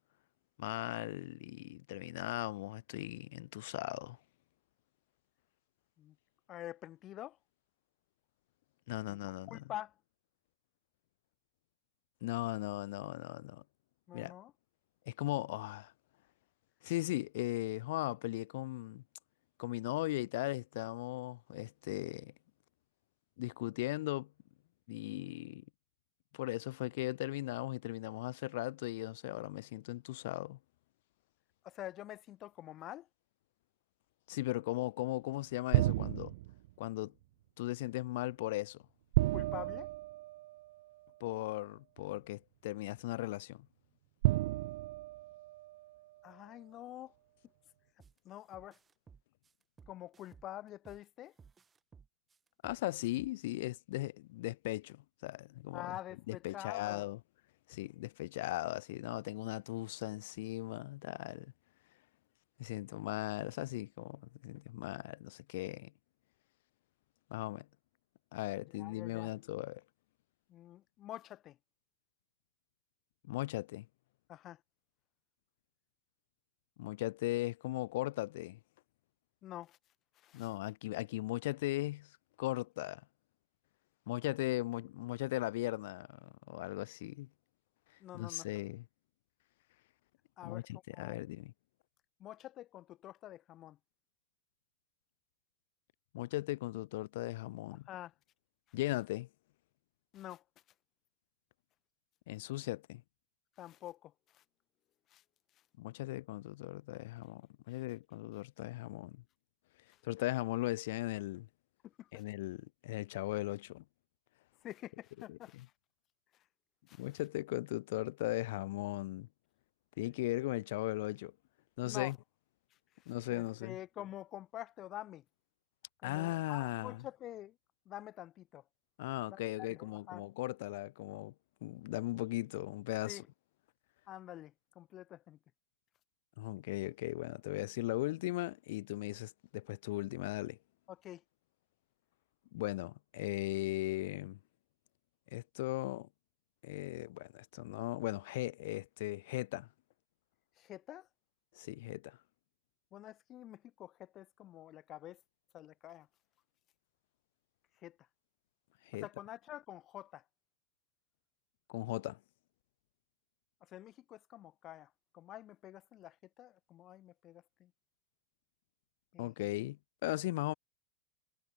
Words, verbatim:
mal y terminamos, estoy entusado. ¿Arrepentido? No, no, no, no, no. ¿Culpa? No, no, no, no, no. No, Mira, no. es como, ah, sí, sí, eh, joa, peleé con, con mi novia y tal, estábamos, este, discutiendo y por eso fue que terminamos y terminamos hace rato y no sé, ahora me siento entusado. O sea, yo me siento como mal. Sí, pero ¿cómo, cómo, cómo se llama eso cuando, cuando tú te sientes mal por eso? ¿Culpable? Por, porque terminaste una relación. Ay, no. No, a ver. Como culpable, ¿te viste? Ah, o sea, sí, sí, es de- despecho, o sea, como Ah, despe- despechado. despechado, sí, despechado, así, no, tengo una tusa encima, tal, me siento mal, o sea, así, como te sientes mal, no sé qué, más o menos. A ver, di- Ya, ya, dime ya. una tú, a ver, Mm, móchate. móchate, Ajá. móchate es como córtate, No. no, aquí, aquí móchate es corta, móchate, mo- móchate la pierna, o algo así, No, no no, no. sé, A ver, móchate, a como. ver, dime. Móchate con tu torta de jamón. Móchate con tu torta de jamón. Ajá. Llénate, No, ensúciate. tampoco. Móchate con tu torta de jamón. Móchate con tu torta de jamón. Torta de jamón lo decía en el, en el, en el Chavo del Ocho. Sí. Eh, móchate con tu torta de jamón. Tiene que ver con el Chavo del Ocho. No sé, No. no sé, no sé. Este, como comparte o dame. Como, ah, Ah, móchate, dame tantito. ah, ok, Dame ok, algo. como, Ajá. como córtala, como mm, dame un poquito, un Sí, pedazo. ándale, completamente. Ok, ok, bueno, te voy a decir la última y tú me dices después tu última, dale. Ok. Bueno, eh, esto, eh, bueno, esto no, bueno, G, este, Jeta, ¿Jeta? sí, Jeta. Bueno, es que en México jeta es como la cabeza, la cara. Jeta. O sea, Jeta, con H o con J. con J. O sea, en México es como cara. Como, ay, me pegaste en la jeta. Como, ay, me pegaste Ok, en... pero sí, más o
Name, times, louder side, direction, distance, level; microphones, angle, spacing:
voice 1, 0.6-4.2 8.9-9.6 12.2-13.6 14.1-14.3 15.1-15.9 16.8-19.0 19.6-22.3 23.4-24.3 24.9-25.6 26.3-30.6 34.3-36.3 36.8-37.1 37.6-38.8 41.2-43.7 52.6-55.9 56.3-57.2 57.7-61.5 62.6-65.9 67.3-67.7 68.3-69.8 73.2-73.9 76.8-78.6 80.3-82.1 82.4-83.0 84.1-87.3 88.1-88.8 90.4-91.5 96.1-97.9 98.7-99.3 102.3-103.0 105.8-109.2 110.0-111.5 112.1-113.8 115.3-115.4 117.0-119.3 120.0-121.3 121.8-122.2 123.1-123.8 126.0-127.0 129.0-131.3 131.6-133.2 136.4-140.6 142.5-144.4 145.3-146.1 146.6-149.7 151.5-152.2 158.9-159.1 161.7-162.2 169.2-170.5, left 18 dB, 55° left, 0.6 m, -38 dB
voice 2, 6.5-7.4 9.1-9.2 9.5-9.9 14.1-14.5 31.6-33.1 39.3-39.9 46.2-47.1 48.2-48.8 49.9-51.3 55.7-57.0 68.6-69.3 70.5-71.6 74.3-74.6 79.4-79.8 80.1-80.5 88.0-88.5 90.4-91.2 92.2-93.8 97.9-98.1 100.1-100.4 103.6-104.4 105.1-105.2 107.7-107.8 109.9-110.0 111.8-112.2 114.6-115.7 116.3-116.4 116.9-117.1 121.8-122.1 122.9-125.2 126.0-127.6 127.8-128.6 129.3-130.3 133.1-133.3 134.1-135.4 140.9-141.2 150.6-151.1 152.9-155.2 155.5-156.1 157.8-158.1 158.9-160.2 163.6-167.7 169.1-169.3, left 13 dB, 35° left, 1.2 m, -48 dB
sound 1, 35.7-36.7 39.1-40.8 42.0-42.1 44.2-45.9, right 17 dB, 55° right, 0.4 m, -32 dB
sound 2, 48.0-48.2 48.5-51.0 51.4-53.5, right 5 dB, 15° right, 1.2 m, -59 dB
figure-of-eight pair, 90°, 0 cm